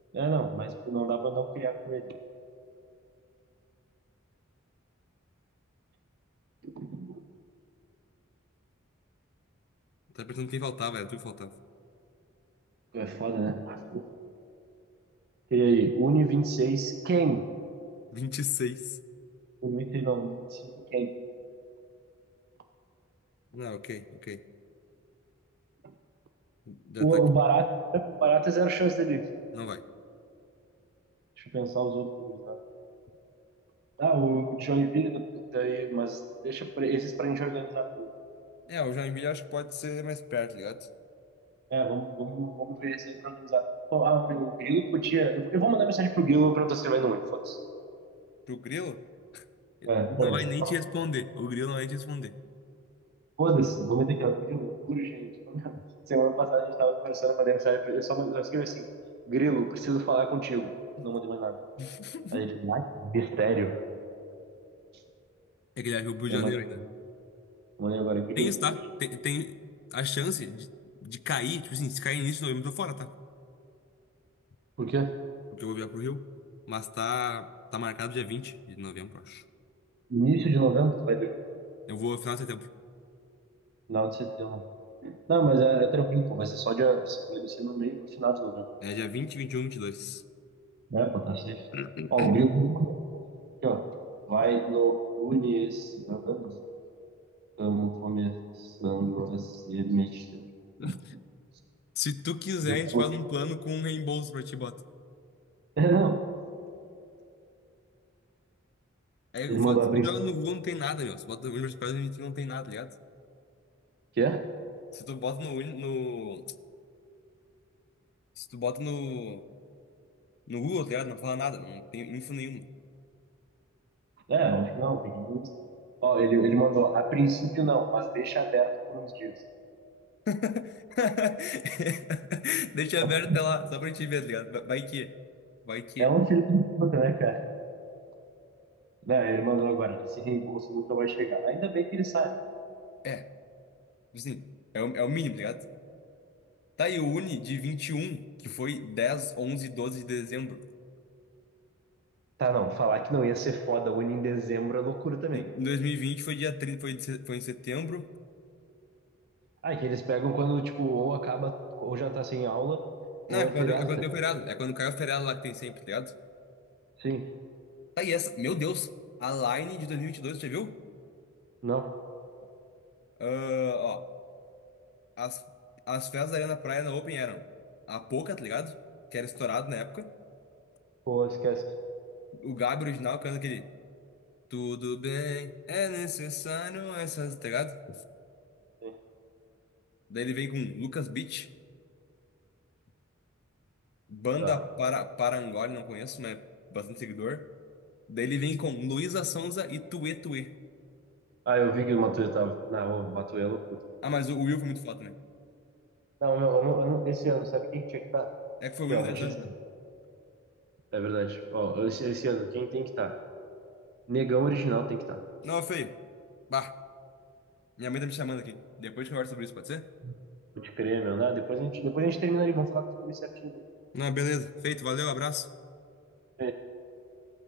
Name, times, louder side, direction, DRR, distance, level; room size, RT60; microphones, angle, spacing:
voice 1, 0.1-2.1 6.6-7.2 12.9-14.0 15.5-17.4 19.6-21.1 27.0-27.7 27.9-29.2 31.4-32.6 34.0-35.2 35.5-38.1 41.7-43.7 43.9-47.6 49.9-50.7 53.4-55.8 56.1-58.9 59.3-60.7 61.0-61.6 62.3-63.8 66.3-66.5 67.8-68.5 74.8-75.1 80.1-81.3 83.9-84.6 85.0-88.7 90.9-91.7 92.1-93.2 93.6-93.8 94.3-96.6 97.6-100.5 100.8-101.0 102.7-103.0 105.8-106.2 109.5-110.1 114.2-114.4 124.3-125.5 126.0-129.3 133.0-133.4 136.0-137.4 139.1-142.3 152.4-155.5 159.6-162.8 163.3-163.9 167.0-167.3 171.6-171.9 181.1-181.6 188.8-188.9 194.4-194.6 201.5-203.8 206.2-208.3 208.9-209.3 210.9-213.1 214.1-215.2 220.0-220.1 220.6-223.6 226.4-226.5, right 4 dB, 50° right, 7 dB, 0.4 m, -27 dB
voice 2, 10.2-11.5 18.1-19.0 23.5-24.4 26.7-27.1 29.5-29.8 38.7-40.9 48.5-49.0 49.3-49.4 49.8-52.4 61.8-62.4 65.8-66.8 68.4-69.6 69.9-70.7 71.0-73.1 75.5-76.3 76.7-79.4 81.9-82.7 88.8-90.2 91.7-92.4 100.8-101.0 102.0-104.7 109.3-109.8 110.0-112.9 114.9-116.4 118.4-119.5 120.5-122.7 130.3-135.1 135.7-136.1 143.0-143.3 144.1-145.6 146.8-150.6 155.3-158.1 163.3-166.1 168.0-168.9 169.2-170.8 173.2-174.0 175.2-175.4 175.9-177.4 177.9-178.7 179.1-180.1 182.3-183.7 184.5-188.0 190.1-191.5 194.1-196.4 196.7-197.5 198.1-200.5 204.0-205.2 208.6-209.5 215.4-215.9 216.5-216.7 217.8-219.9 223.9-225.5, left 6 dB, 55° left, 16 dB, 0.4 m, -32 dB
15.0 x 13.0 x 3.7 m, 2.7 s
head